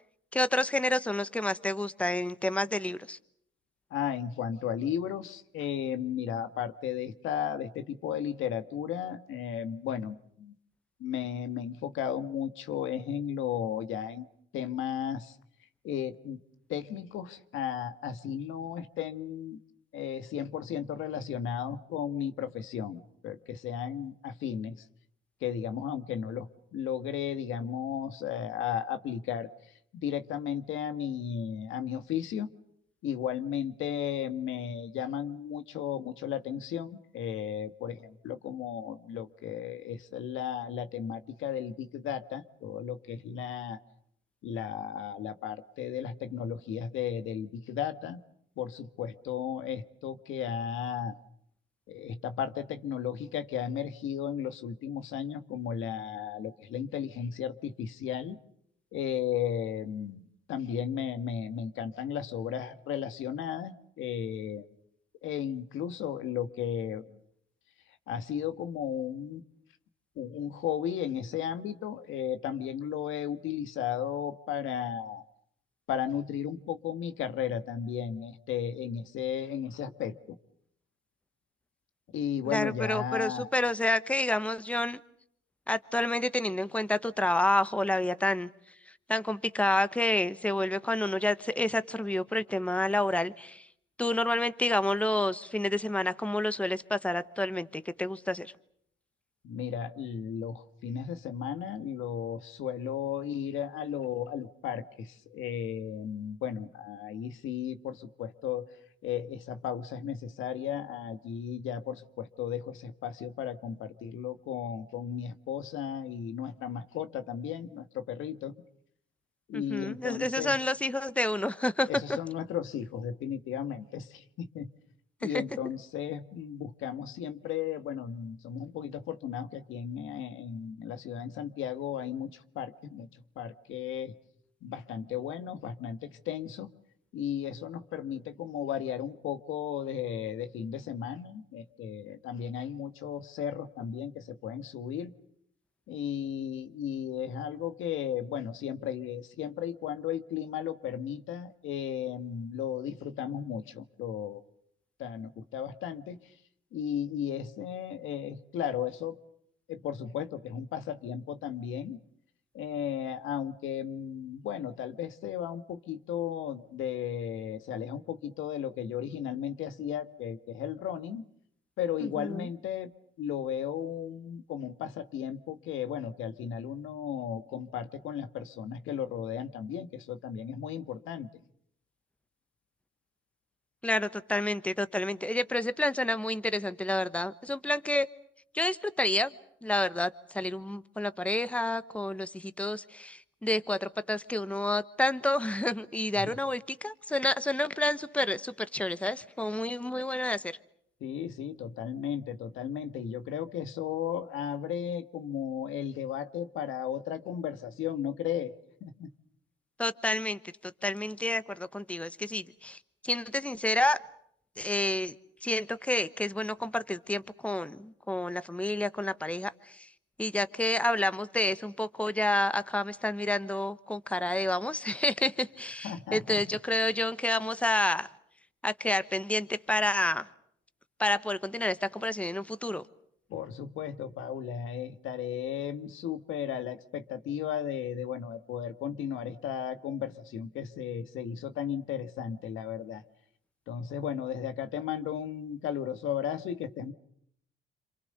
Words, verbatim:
¿Qué otros géneros son los que más te gustan en temas de libros? Ah, en cuanto a libros, eh, mira, aparte de esta, de este tipo de literatura, eh, bueno, me, me he enfocado mucho es en lo, ya en temas eh, técnicos, a- así no estén eh, cien por ciento relacionados con mi profesión, pero que sean afines, que digamos, aunque no los logre, digamos, eh, a- aplicar directamente a mi, a mi oficio. Igualmente me llaman mucho, mucho la atención, eh, por ejemplo, como lo que es la, la temática del Big Data, todo lo que es la, la, la parte de las tecnologías de- del Big Data. Por supuesto, esto que ha, esta parte tecnológica que ha emergido en los últimos años, como la, lo que es la inteligencia artificial. eh, También me, me- me encantan las obras relacionadas, eh, e incluso lo que ha sido como un, un hobby en ese ámbito, eh, también lo he utilizado para para nutrir un poco mi carrera también, este, en ese, en ese aspecto. Y bueno, Claro, pero, pero ya, súper, o sea que digamos, John, actualmente teniendo en cuenta tu trabajo, la vida tan, tan complicada que se vuelve cuando uno ya se- es absorbido por el tema laboral, tú normalmente, digamos, los fines de semana, ¿cómo lo sueles pasar actualmente? ¿Qué te gusta hacer? mira, los fines de semana los suelo ir a, lo- a los parques. Eh, bueno, ahí sí, por supuesto, eh, esa pausa es necesaria. Allí ya, por supuesto, dejo ese espacio para compartirlo con, con mi esposa y nuestra mascota también, nuestro perrito. Y Ujú, es- Esos son entonces, los hijos de uno. esos son nuestros hijos, definitivamente, sí. Y entonces mm, buscamos siempre, bueno, mm, somos un poquito afortunados que aquí en, eh, en la ciudad, en Santiago, hay muchos parques, muchos parques bastante buenos, bastante extensos, y eso nos permite como variar un poco de, de fin de semana. Este, también hay muchos cerros también que se pueden subir. Y, y es algo que, bueno, siempre, y- siempre y cuando el clima lo permita, eh, lo disfrutamos mucho, lo, o sea, nos gusta bastante. Y, y ese, eh, claro, eso, eh, por supuesto que es un pasatiempo también, eh, aunque, mm, bueno, tal vez se va un poquito de, se aleja un poquito de lo que yo originalmente hacía, que, que es el running, pero Ujú. igualmente lo veo un- como un pasatiempo que, bueno, que al final uno comparte con las personas que lo rodean también, que eso también es muy importante. Claro, totalmente, totalmente. Oye, pero ese plan suena muy interesante, la verdad. Es un plan que yo disfrutaría, la verdad, salir un- con la pareja, con los hijitos de cuatro patas que uno va tanto y dar una vueltica. Suena, suena un plan súper, súper chévere, ¿sabes? Como muy, muy bueno de hacer. Sí, sí, totalmente, totalmente. Y yo creo que eso abre como el debate para otra conversación, ¿no crees? Totalmente, totalmente de acuerdo contigo. Es que sí, siéndote sincera, eh, siento que, que es bueno compartir tiempo con, con la familia, con la pareja. Y ya que hablamos de eso un poco, ya acá me están mirando con cara de vamos. Entonces yo creo, John, que vamos a, a quedar pendiente para, para poder continuar esta conversación en un futuro. Por supuesto, Paula, estaré súper a la expectativa de, de, bueno, de poder continuar esta conversación que se, se hizo tan interesante, la verdad. Entonces, bueno, desde acá te mando un caluroso abrazo y que estés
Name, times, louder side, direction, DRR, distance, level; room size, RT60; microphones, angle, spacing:
voice 1, 0.3-3.2 82.4-85.0 85.7-88.5 89.1-93.7 94.0-98.5 119.5-122.2 125.2-125.4 172.0-172.5 183.8-188.1 188.5-189.3 189.6-200.5 209.8-212.8 213.0-214.0 214.6-215.1 215.4-219.9 220.2-228.1 228.6-230.3 231.0-232.8, left 1 dB, 5° left, 14 dB, 1.1 m, -29 dB
voice 2, 3.9-10.5 11.0-14.2 14.5-15.3 15.8-16.4 16.7-19.6 19.9-24.7 25.4-29.5 29.9-32.5 33.0-43.8 44.4-48.2 48.6-51.1 51.9-58.4 58.9-60.2 60.5-64.7 65.2-67.0 68.1-69.4 70.2-75.2 75.9-80.4 82.1-83.5 99.4-108.7 109.0-118.5 119.5-120.6 121.9-124.7 125.2-133.1 133.3-134.1 134.6-136.7 137.1-145.1 145.9-154.4 155.0-156.2 156.7-159.2 159.7-162.0 162.5-171.2 171.8-172.9 173.2-181.3 196.2-196.3 201.0-208.5 208.8-209.1 225.8-226.6 233.3-243.0 243.7-246.9, left 9 dB, 85° left, 11 dB, 1.6 m, -35 dB
27.5 x 27.0 x 6.7 m, 0.68 s
cardioid pair, 90°, 20 cm